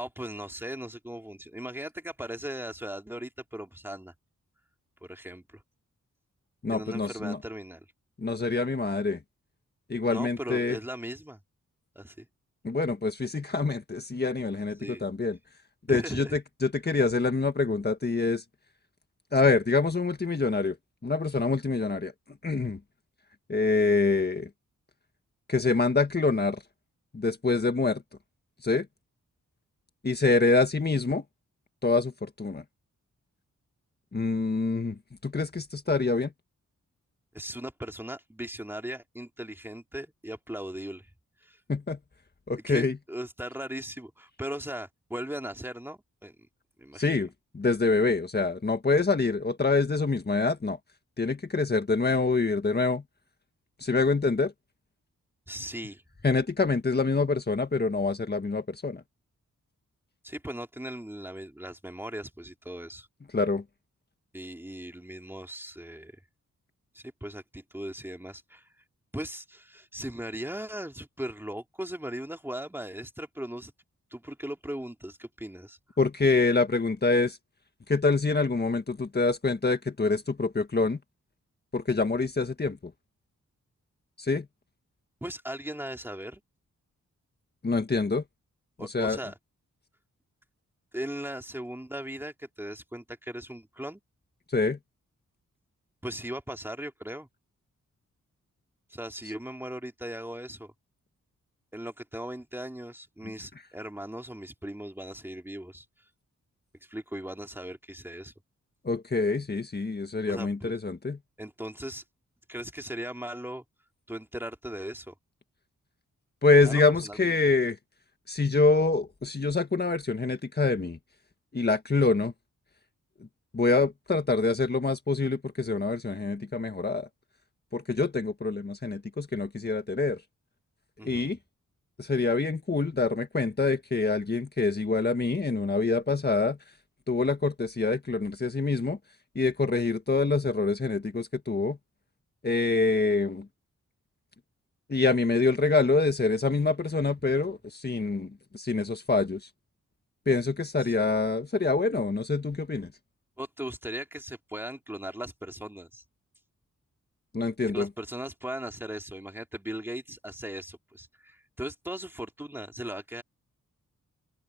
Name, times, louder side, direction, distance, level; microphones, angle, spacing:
voice 1, 0.0-4.1 5.0-5.6 6.7-7.8 10.1-11.4 12.0-12.3 14.8-15.0 15.9-16.4 37.3-41.1 41.4-41.6 42.7-46.4 46.8-47.3 55.5-56.0 60.2-63.1 64.3-66.1 66.9-68.7 69.1-73.7 74.1-75.8 85.2-86.4 88.8-89.3 90.9-94.0 96.0-97.3 98.9-100.7 101.7-105.9 106.8-108.3 110.2-110.8 111.4-112.0 112.5-113.6 114.1-115.1 116.6-117.3 131.0-131.3 150.8-150.9 153.4-156.0 157.7-163.2, right 1 dB, 5° right, 2.5 m, -38 dB
voice 2, 6.6-7.4 8.2-9.2 9.9-10.8 12.6-15.4 15.9-18.4 19.3-20.8 21.0-22.1 22.4-22.8 23.5-24.5 25.5-26.6 27.1-28.0 28.6-28.9 30.0-31.2 31.8-32.6 34.1-36.3 41.7-42.0 42.5-43.0 46.9-47.3 47.5-50.8 51.2-53.0 53.8-54.5 56.2-59.0 63.3-63.6 76.0-77.4 77.9-81.0 81.7-82.9 84.2-84.4 87.6-88.2 88.8-89.2 94.5-94.8 108.8-111.2 116.4-117.8 118.3-121.0 121.5-122.3 123.5-127.1 127.7-130.2 131.0-131.4 132.0-136.6 137.1-139.0 139.3-141.8 142.4-143.5 144.9-149.5 150.3-152.9 157.3-157.9, left 3 dB, 30° left, 1.7 m, -26 dB
wide cardioid pair, 95°, 31 cm